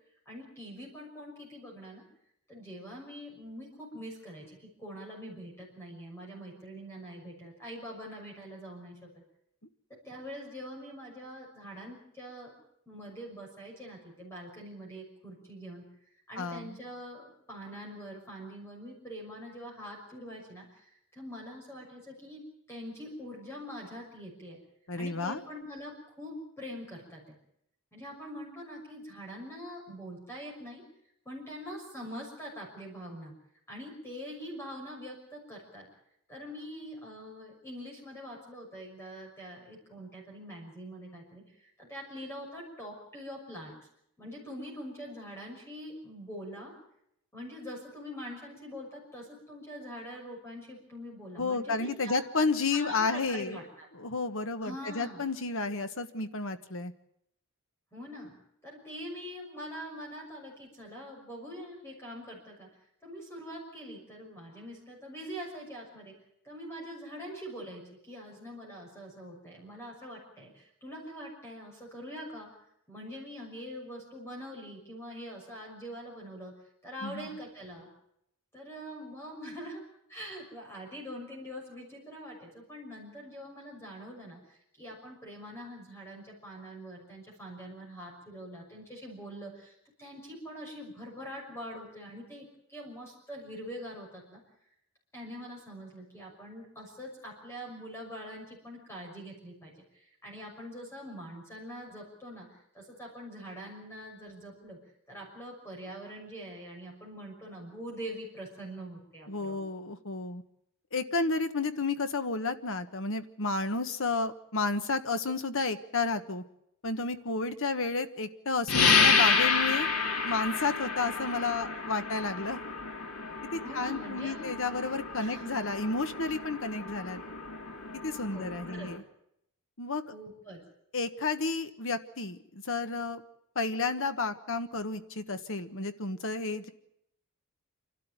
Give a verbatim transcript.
आणि टीव्ही पण कोण किती बघणार ना? तर जेव्हा मी मी खूप मिस करायचे, की कोणाला मी भेटत नाहीये, माझ्या मैत्रिणींना नाही भेटत, आई-बाबांना भेटायला जाऊ नाही शकत. तर त्यावेळेस जेव्हा मी माझ्या झाडांच्या मध्ये बसायचे ना तिथे बाल्कनीमध्ये एक खुर्ची घेऊन आणि हां. त्यांच्या पानांवर, फांदीवर मी प्रेमानं जेव्हा हात फिरवायचे ना, तर मला असं वाटायचं, की त्यांची ऊर्जा माझ्यात येतेय अरे आणि ते वाह! पण मला खूप प्रेम करतात आहे. म्हणजे आपण म्हणतो ना, की झाडांना बोलता येत नाही, पण त्यांना समजतात आपले भावना आणि तेही भावना व्यक्त करतात. तर मी अ, इंग्लिशमध्ये वाचलं होतं एकदा त्या एक कोणत्यातरी मॅगझीनमध्ये काहीतरी, तर त्यात लिहिलं होतं टॉक टू युअर प्लांट्स म्हणजे तुम्ही तुमच्या झाडांशी बोला. म्हणजे जसं तुम्ही माणसांशी बोलतात तसंच तुमच्या झाडा-रोपांशी तुम्ही बोला. हो, म्हणजे कारण ते की त्याच्यात जास्त पण जीव छान आहे. प्रकारे वाटतात. हो, बरोबर. त्याच्यात हां. पण जीव आहे असंच मी पण वाचलंय. हो ना. तर ते मी मला मनात आलं, की चला बघूया हे काम करतं का? तर मी सुरुवात केली. तर माझे मिस्टर तर बिझी असायचे आतमध्ये. तर मी माझ्या झाडांशी बोलायची, की "आज ना मला असं-असं होतंय. मला असं वाटतंय. तुला काय वाटतंय? असं करूया का?" म्हणजे मी हे वस्तू बनवली किंवा हे असं आज जेवायला बनवलं, तर हं, आवडेल हं. का त्याला? तर अ, मग मला आधी दोन तीन दिवस विचित्र वाटायचं. पण नंतर जेव्हा मला जाणवलं ना, की आपण प्रेमानं हा झाडांच्या पानांवर, त्यांच्या फांद्यांवर हात फिरवला, त्यांच्याशी बोललं, तर त्यांची पण अशी भरभराट वाढ होते आणि ते इतके मस्त हिरवेगार होतात ना, त्याने मला समजलं, की आपण असंच आपल्या मुलाबाळांची पण काळजी घेतली पाहिजे आणि आपण जसं माणसांना जपतो ना, तसंच आपण झाडांना जर जपलं, तर आपलं पर्यावरण जे आहे आणि आपण म्हणतो ना, भूदेवी प्रसन्न होते आपल्यावर. हो, हो. एकंदरीत म्हणजे तुम्ही कसं बोललात ना आता म्हणजे माणूस अ, माणसात असून सुद्धा एकटा राहतो. पण तुम्ही कोविडच्या वेळेत एकटं असून सुद्धा बागेमुळे माणसात होता असं मला वाटायला लागलं. किती हो ना, छान म्हणजे तुम्ही त्याच्याबरोबर कनेक्ट झाला, इमोशनली पण कनेक्ट झालात. किती हो, सुंदर आहे हे. खरंच. मग खूपच. एखादी व्यक्ती जर अ, पहिल्यांदा बागकाम करू इच्छित असेल, म्हणजे तुमचं हे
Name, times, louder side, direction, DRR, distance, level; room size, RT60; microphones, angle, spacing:
voice 1, 0.2-2.0 2.5-9.2 10.0-12.6 12.9-15.8 16.3-22.4 22.7-24.6 25.0-27.3 27.9-30.8 31.2-33.3 33.7-35.9 36.3-43.8 44.2-46.7 47.3-53.9 54.6-55.2 57.9-58.3 58.6-62.7 63.0-66.1 66.4-72.5 72.9-76.5 76.8-77.9 78.5-79.8 80.1-94.4 95.1-104.8 105.1-109.6 123.6-124.6 125.2-125.5 128.3-128.9 130.1-130.6, equal, 10° left, -1 dB, 6.4 m, -44 dB
voice 2, 16.4-16.7 24.9-25.4 51.4-53.6 54.0-56.9 77.0-77.3 109.3-110.4 110.9-116.4 116.8-119.9 120.2-122.6 123.5-127.2 128.0-129.0 129.8-130.0 130.9-133.2 133.5-136.7, left 3 dB, 60° left, 10 dB, 1.3 m, -31 dB
sound 1, 118.7-129.0, left 5 dB, 80° left, 2.7 m, -30 dB
27.5 x 12.5 x 9.2 m, 0.77 s
head